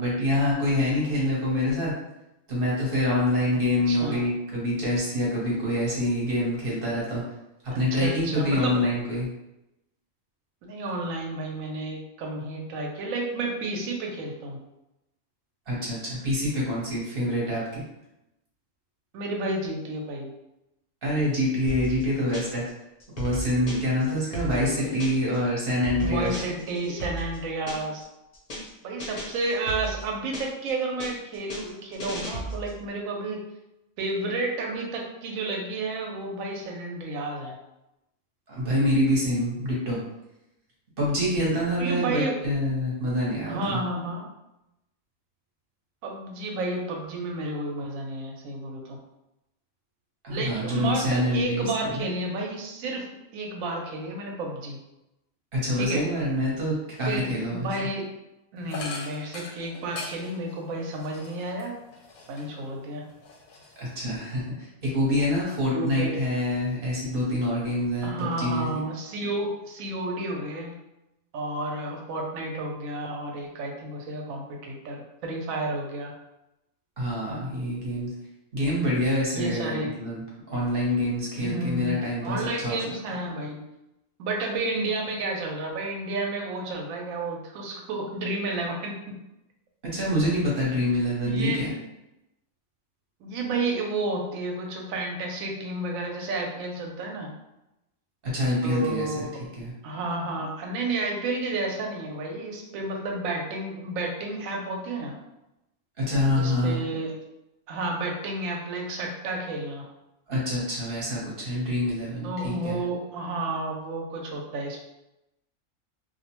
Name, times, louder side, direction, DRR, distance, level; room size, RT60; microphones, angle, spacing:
voice 1, 0.0-1.9 2.5-7.2 7.6-9.3 15.7-17.8 21.0-22.6 23.2-26.4 38.5-40.0 41.0-43.8 50.2-52.0 55.5-57.9 63.8-68.8 77.0-78.1 78.5-82.8 89.8-91.7 98.3-99.3 99.5-99.7 106.0-106.8 110.3-112.8, left 1 dB, 45° right, -5 dB, 0.9 m, -26 dB
voice 2, 3.5-4.2 7.7-8.8 10.6-14.6 19.1-20.3 24.5-25.1 26.0-28.0 28.8-33.4 34.0-37.6 41.8-42.4 43.5-44.3 46.0-49.0 50.3-53.1 53.3-54.8 55.8-56.1 57.1-58.1 58.5-61.7 62.3-63.0 65.7-66.2 68.0-70.7 71.3-76.1 79.3-79.9 81.4-83.6 84.2-89.2 91.2-91.6 93.2-97.3 98.6-99.4 99.8-105.1 106.3-107.2 107.7-109.9 112.2-114.8, right 2 dB, 75° right, 1 dB, 1.0 m, -31 dB
sound 1, 21.7-22.7 23.0-25.4 25.7-28.0 28.3-28.7 29.0-30.7 31.0-32.8, right 1 dB, 40° left, 0.5 m, -35 dB
sound 2, 58.7-62.7 63.1-64.2, left 3 dB, 80° left, 1.0 m, -41 dB
2.5 x 2.1 x 2.9 m, 0.91 s
omnidirectional pair, 1.5 m